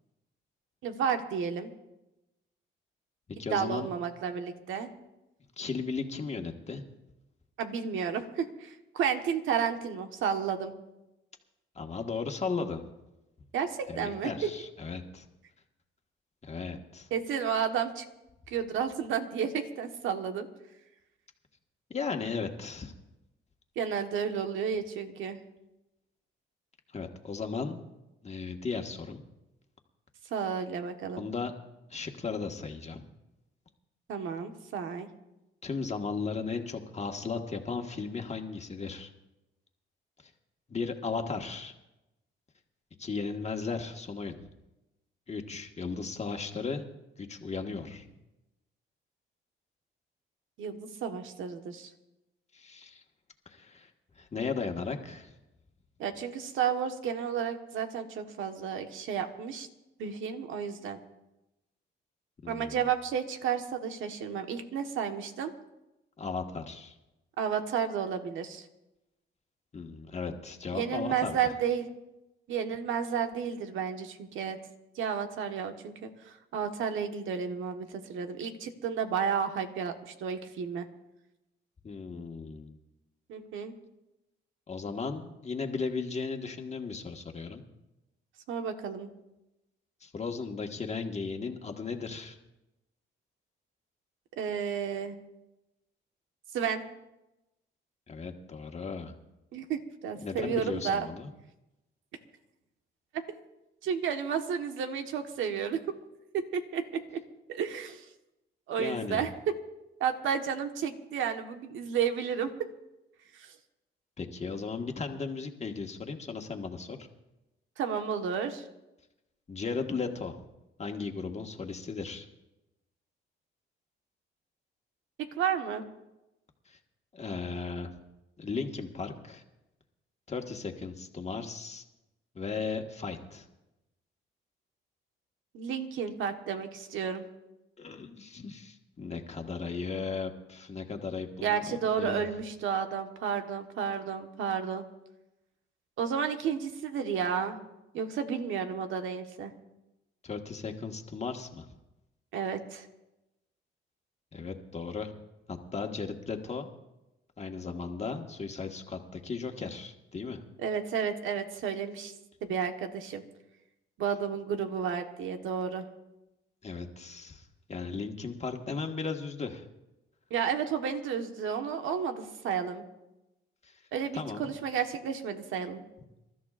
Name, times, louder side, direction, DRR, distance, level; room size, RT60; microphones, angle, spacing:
voice 1, 0.8-1.7 3.4-4.9 7.6-10.7 13.5-14.5 17.1-18.0 18.5-20.5 23.7-25.4 30.3-31.3 34.1-35.1 50.6-51.9 56.0-59.7 60.0-61.0 62.5-65.5 67.4-68.7 70.7-71.9 72.5-74.6 74.9-80.9 83.3-83.7 88.5-89.1 94.4-95.1 96.5-96.8 99.5-101.1 103.8-105.8 106.3-107.2 107.5-108.1 108.7-109.3 110.0-112.5 113.3-113.5 117.8-118.7 125.4-125.8 135.5-137.2 141.4-144.8 146.0-147.6 147.9-149.5 152.3-152.9 160.6-162.1 162.5-163.2 164.0-165.9 170.3-172.8 173.9-175.8, right 7 dB, 85° right, 6 dB, 1.4 m, -32 dB
voice 2, 3.4-3.9 5.6-6.8 11.7-12.8 13.9-15.3 16.4-17.1 21.9-22.9 26.9-27.8 28.2-29.2 31.2-31.5 31.9-33.0 35.6-39.1 40.7-41.7 43.0-44.5 45.3-46.8 47.2-48.1 52.5-53.0 53.4-53.9 54.2-55.3 62.4-62.8 66.2-66.9 69.7-71.5 81.8-82.8 84.7-87.6 90.0-92.4 98.1-99.1 100.2-101.3 108.8-109.2 114.2-117.1 119.5-120.4 120.8-122.3 126.7-126.8 127.1-127.9 128.4-129.4 130.3-131.8 132.3-133.5 137.8-142.2 150.2-151.7 154.3-155.1 155.5-156.7 157.4-160.4 166.6-169.6 173.6-173.8 174.1-174.5, left 4 dB, 35° left, 4 dB, 1.6 m, -36 dB
27.0 x 13.5 x 2.5 m, 0.95 s
cardioid pair, 90°, 20 cm